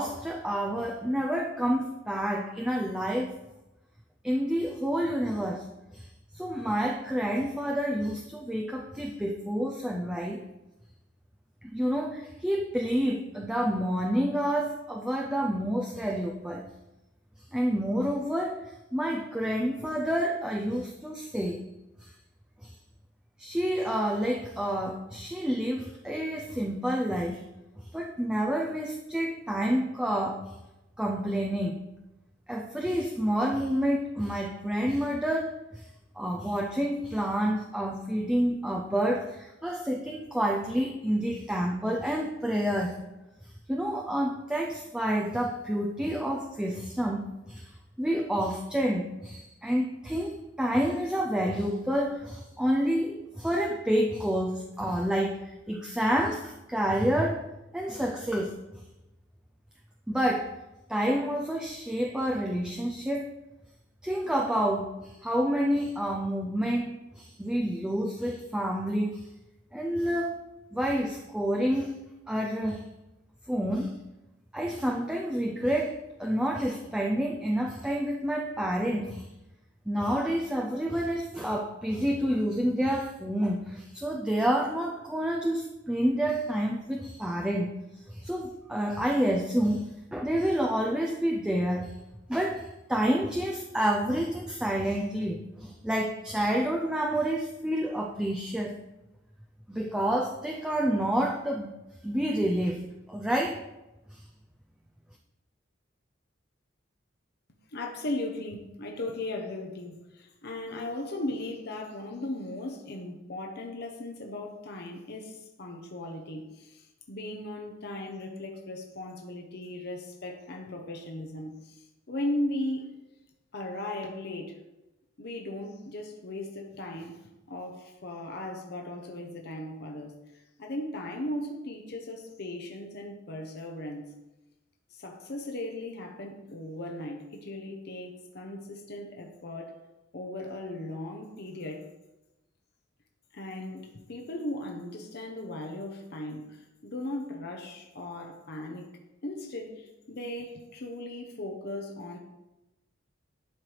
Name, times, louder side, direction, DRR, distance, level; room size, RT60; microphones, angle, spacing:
voice 1, 0.0-3.3 4.2-5.7 5.9-6.1 6.3-10.4 11.6-16.7 17.5-21.7 22.0-22.1 22.6-22.7 23.4-27.4 27.8-30.5 31.0-31.8 32.5-35.9 36.2-43.0 43.7-47.7 48.0-57.4 57.7-58.6 60.1-60.5 60.9-63.3 64.0-69.3 69.7-70.4 70.7-71.9 72.3-72.8 73.5-74.0 74.5-79.3 79.9-87.7 88.1-91.9 92.3-98.8 99.7-101.7 102.0-102.8 103.1-103.6 104.1-104.2, equal, 5° right, 0 dB, 0.5 m, -29 dB
voice 2, 107.7-122.9 123.5-124.6 125.2-130.1 130.6-134.1 134.9-139.7 140.1-141.9 143.3-148.9 149.2-152.2, left 1 dB, 60° left, 2 dB, 0.8 m, -37 dB
11.5 x 4.5 x 3.3 m, 0.99 s
head